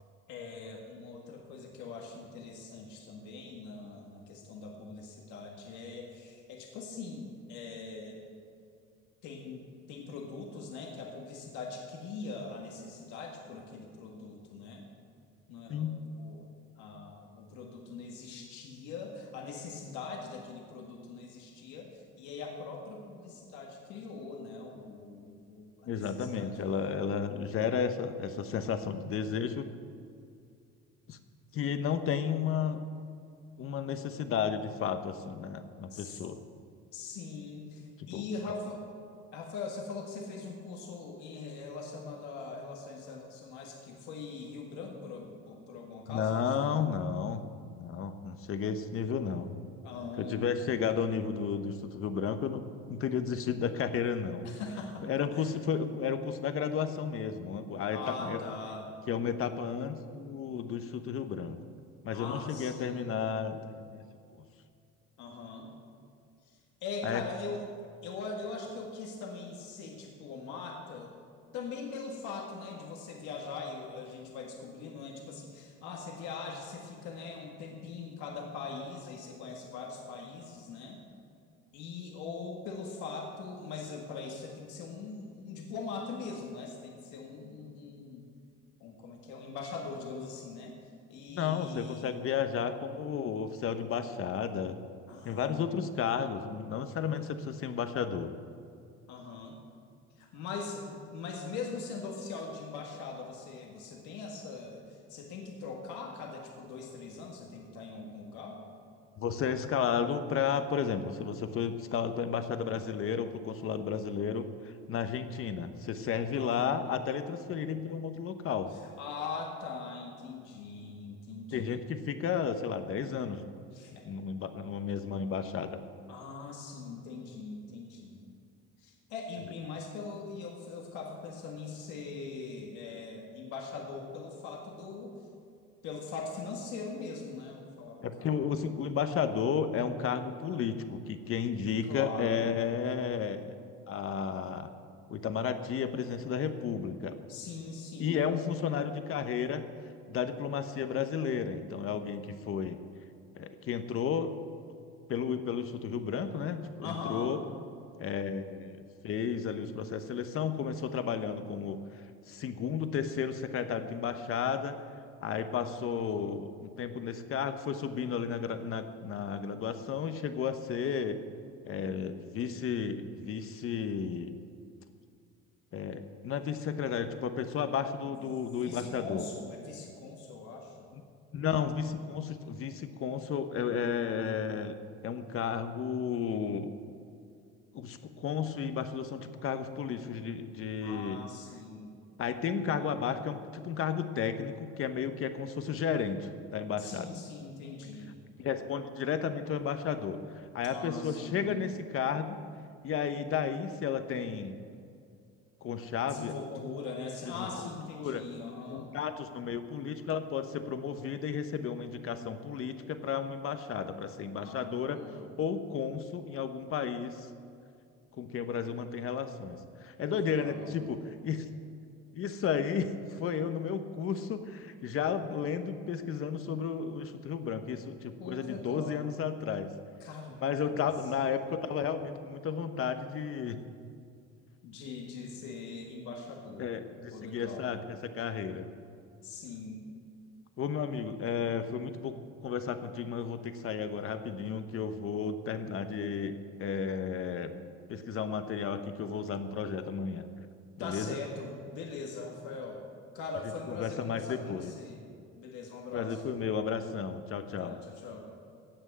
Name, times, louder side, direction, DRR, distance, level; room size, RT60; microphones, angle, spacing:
voice 1, 0.3-8.4 9.2-14.9 15.5-16.5 16.8-26.6 35.9-36.2 36.9-38.8 39.3-46.7 49.8-50.4 54.4-55.5 57.9-58.9 62.1-63.3 65.2-65.7 66.5-67.6 68.0-71.1 71.5-81.0 81.7-88.3 88.8-90.8 91.1-92.2 95.1-95.9 99.1-99.6 100.2-108.6 116.3-116.9 118.7-121.9 123.7-124.0 126.1-128.3 128.8-135.1 135.8-138.7 141.9-142.5 147.3-148.4 156.8-157.4 178.1-178.3 178.6-180.8 190.8-192.0 196.8-198.1 200.6-201.8 206.0-208.9 214.4-215.4 220.0-220.8 228.2-229.1 230.0-230.8 234.6-236.7 237.1-237.8 239.2-239.9 250.8-252.8 253.1-255.0 255.4-256.2 257.6-258.2, left 4 dB, 80° left, 0 dB, 1.8 m, -42 dB
voice 2, 15.7-16.0 25.9-29.7 31.1-31.2 31.5-32.8 33.6-36.4 38.1-38.2 46.1-47.4 47.7-49.6 50.2-52.6 52.9-54.5 55.0-58.4 59.1-61.6 62.0-64.0 67.0-67.2 91.3-94.8 95.2-98.3 109.2-118.7 121.5-123.4 124.0-125.8 138.0-143.5 143.9-144.7 145.1-147.2 148.0-149.7 150.1-152.8 153.3-154.4 155.1-157.4 158.0-161.8 162.3-164.8 165.2-171.2 171.6-174.3 175.7-179.3 180.9-181.0 181.3-184.8 185.0-186.7 187.7-191.2 192.2-197.1 198.4-202.4 202.8-204.6 205.6-206.6 207.2-207.5 208.0-208.2 208.7-215.0 215.4-217.3 218.2-221.5 222.1-229.7 230.4-233.6 236.6-238.7 240.6-247.5 247.9-250.3 250.8-251.2 253.7-254.7 255.9-257.8, left 7 dB, 50° left, 9 dB, 1.0 m, -33 dB
16.5 x 6.3 x 8.2 m, 2.3 s
cardioid pair, 115°, 29 cm